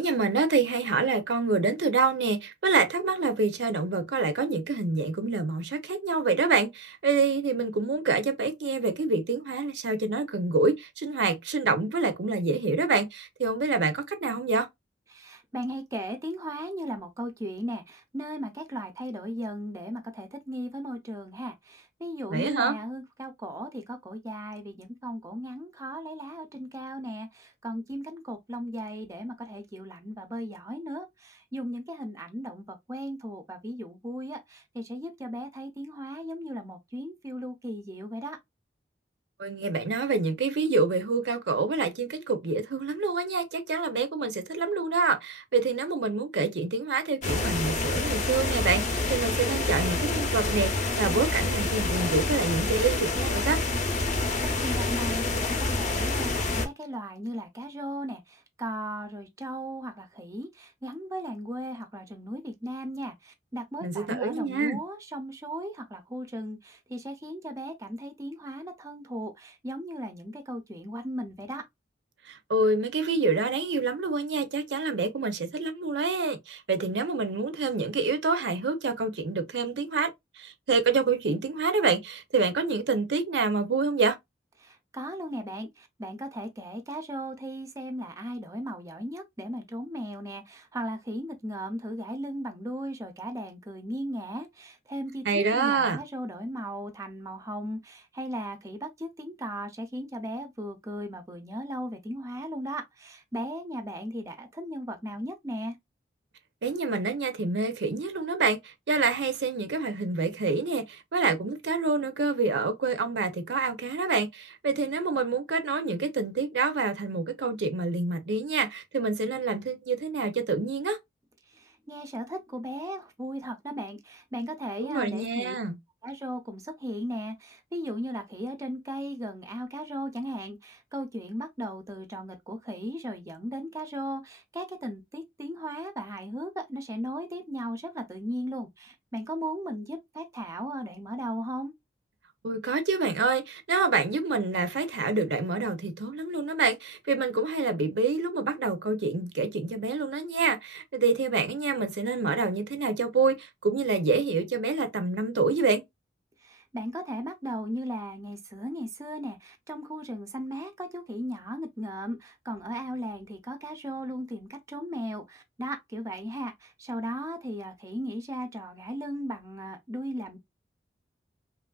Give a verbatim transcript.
Nhà mình á, thì hay hỏi là con người đến từ đâu nè, với lại thắc mắc là vì sao động vật có lại có những cái hình dạng cũng như là màu sắc khác nhau vậy đó bạn. Vậy thì, thì mình cũng muốn kể cho bé nghe về cái việc tiến hóa là sao cho nó gần gũi, sinh hoạt, sinh động với lại cũng là dễ hiểu đó bạn. Thì không biết là bạn có cách nào không vậy? Bạn hãy kể tiến hóa như là một câu chuyện nè, nơi mà các loài thay đổi dần để mà có thể thích nghi với môi trường ha. Ví dụ Vậy như á hả? là hươu cao cổ thì có cổ dài vì những con cổ ngắn khó lấy lá ở trên cao nè, còn chim cánh cụt lông dày để mà có thể chịu lạnh và bơi giỏi nữa. Dùng những cái hình ảnh động vật quen thuộc và ví dụ vui á thì sẽ giúp cho bé thấy tiến hóa giống như là một chuyến phiêu lưu kỳ diệu vậy đó. Ôi, nghe bạn nói về những cái ví dụ về hươu cao cổ với lại chim cánh cụt dễ thương lắm luôn á nha, chắc chắn là bé của mình sẽ thích lắm luôn đó. Vậy thì nếu mà mình muốn kể chuyện tiến hóa theo kiểu mà ngày xưa ngày xưa nè bạn, thì mình sẽ nên chọn những cái nhân vật nè và bối cảnh hoàn toàn gần gũi với lại những cái ý Việt Nam vậy đó. Thì lần này thì bạn có thể à, chọn các cái loài như là cá rô nè, cò, rồi trâu hoặc là khỉ gắn với làng quê hoặc là rừng núi Việt Nam nha. Đặt bối Mình sẽ cảnh ở thử đồng nha. lúa, sông suối hoặc là khu rừng thì sẽ khiến cho bé cảm thấy tiến hóa nó thân thuộc, giống như là những cái câu chuyện quanh mình vậy đó. Ôi, mấy cái ví dụ đó đáng yêu lắm luôn á nha, chắc chắn là bé của mình sẽ thích lắm luôn đấy. Vậy thì nếu mà mình muốn thêm những cái yếu tố hài hước cho câu chuyện được thêm tiến hóa, thì cho câu chuyện tiến hóa đó bạn, thì bạn có những tình tiết nào mà vui không vậy? Có luôn nè bạn, bạn có thể kể cá rô thi xem là ai đổi màu giỏi nhất để mà trốn mèo nè, hoặc là khỉ nghịch ngợm thử gãi lưng bằng đuôi rồi cả đàn cười nghiêng ngã. Thêm chi tiết Hay như là đó. cá rô đổi màu thành màu hồng hay là khỉ bắt chước tiếng cò sẽ khiến cho bé vừa cười mà vừa nhớ lâu về tiến hóa luôn đó. Bé nhà bạn thì đã thích nhân vật nào nhất nè? Bé nhà mình đó nha thì mê khỉ nhất luôn đó bạn, do là hay xem những cái hoạt hình về khỉ nè, với lại cũng thích cá rô nữa cơ vì ở quê ông bà thì có ao cá đó bạn. Vậy thì nếu mà mình muốn kết nối những cái tình tiết đó vào thành một cái câu chuyện mà liền mạch đi nha, thì mình sẽ nên làm thế như thế nào cho tự nhiên á? Nghe sở thích của bé vui thật đó bạn. Bạn có thể, Đúng à, rồi để khỉ nha. cá rô cùng xuất hiện nè, ví dụ như là khỉ ở trên cây gần ao cá rô chẳng hạn. Câu chuyện bắt đầu từ trò nghịch của khỉ rồi dẫn đến cá rô. Các cái tình tiết tiến hóa và hài hước á, nó sẽ nối tiếp nhau rất là tự nhiên luôn. Bạn có muốn mình giúp phát thảo, ơ, đoạn mở đầu không? Ôi, có chứ bạn ơi, nếu mà bạn giúp mình là phái thảo được đoạn mở đầu thì tốt lắm luôn đó bạn, vì mình cũng hay là bị bí lúc mà bắt đầu câu chuyện kể chuyện cho bé luôn đó nha. Vậy thì theo bạn á nha, mình sẽ nên mở đầu như thế nào cho vui, cũng như là dễ hiểu cho bé là tầm năm tuổi vậy bạn? Bạn có thể bắt đầu như là ngày xưa ngày xưa nè, trong khu rừng xanh mát có chú khỉ nhỏ nghịch ngợm, còn ở ao làng thì có cá rô luôn tìm cách trốn mèo. Đó, kiểu vậy ha. Sau đó thì à, khỉ nghĩ ra trò gãi lưng bằng à, đuôi làm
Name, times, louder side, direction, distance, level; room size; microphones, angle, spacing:
voice 1, 0.0-14.7 22.3-22.7 39.4-53.6 63.8-64.8 72.3-80.1 80.4-84.2 95.2-96.0 106.6-121.0 124.8-125.8 142.4-155.8, right 4 dB, 85° right, 0.5 m, -27 dB
voice 2, 15.1-38.4 54.0-71.6 84.6-105.8 121.5-125.6 126.0-141.7 156.4-170.4, equal, 20° right, 0.4 m, -36 dB
sound 1, 47.2-56.7, left 2 dB, 45° left, 0.6 m, -28 dB
2.9 x 2.4 x 2.2 m
head